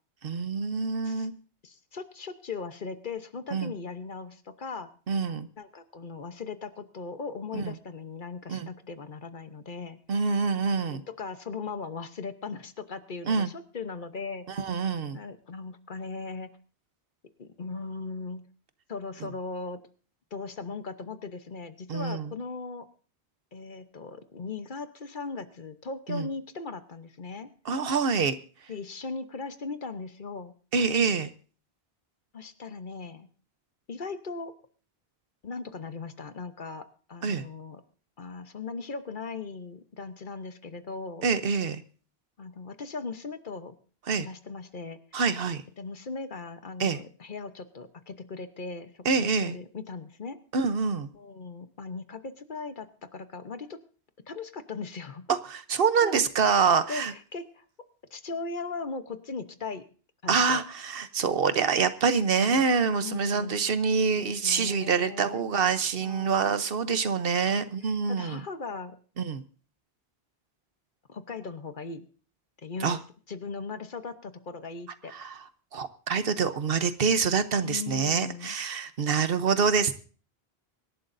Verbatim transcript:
うーん。しょ、しょっちゅう忘れて、その度にうん。やり直すとか、うん。なんかこの忘れたことを思い出すうん。ために何かしなくうん。てはならないので、うん。うん。とか、そのまま忘れっぱなしとかっていうのがしょうん。っちゅうなので、うん。な、なんかね、うーん、そろそうん。ろどうしたもんかと思ってですね、う実はこん。の、えっと、にがつ、さんがつ、東京うん。に来てもらったんですね。あ、はい。で、一緒に暮らしてみたんですよ。ええ、そしたらね、意外となんとかなりました。なんか、あええ、の、あー、そんなに広くない団地なんですけれええ、ど、えあの、私は娘とえ、ええ、暮らしてまして、はい、はい。で、娘が、あの、ええ、部屋をちょっと開けてくれて、そええ、こで住んでええ、みたんですね。うん、うん。うん、まあ、にかげつぐらいだったからか、割と楽しかったんですよ。あ、そうなんですか。で、け、父親はもうこっちに来たい感じああ、で。そりゃ、やっぱりね、う娘さんと一ん、緒に始終いられた方ねが安え、心ははそうでしょうね。い。うただん。母がうん。北海道の方がいいって言うんです。あ、自分の生まれ育ったところがいいって。北海道で生まれて育ったんうですね。ん。なるほどです。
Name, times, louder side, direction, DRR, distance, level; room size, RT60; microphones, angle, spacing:
voice 1, 0.2-1.3 3.5-3.7 5.1-5.5 7.5-7.7 8.5-8.7 10.1-11.0 13.2-13.5 14.5-15.2 21.9-22.3 26.1-26.3 27.6-28.4 30.7-31.3 37.2-37.4 41.2-41.8 44.1-44.3 45.1-45.6 46.8-47.0 49.0-49.6 50.5-51.1 55.3-57.1 60.3-68.4 69.2-69.4 72.8-73.0 75.1-75.4 75.7-79.9, right 5 dB, 65° right, 12 dB, 1.0 m, -26 dB
voice 2, 1.6-4.9 5.6-10.0 10.9-14.5 15.1-16.5 17.4-18.4 18.9-19.8 20.3-22.9 23.5-27.5 28.7-30.5 32.3-33.3 33.9-34.5 35.4-37.8 38.2-41.2 42.4-43.8 44.2-45.0 45.8-50.4 51.1-53.8 54.3-55.2 56.0-57.6 58.1-59.8 60.2-60.6 62.3-62.6 62.9-63.6 64.1-65.5 66.0-66.6 67.5-69.0 71.1-72.1 72.6-73.0 73.3-75.1 77.6-78.6, left 4 dB, 55° left, 10 dB, 1.1 m, -38 dB
25.0 x 11.5 x 2.6 m, 0.39 s
omnidirectional pair, 1.0 m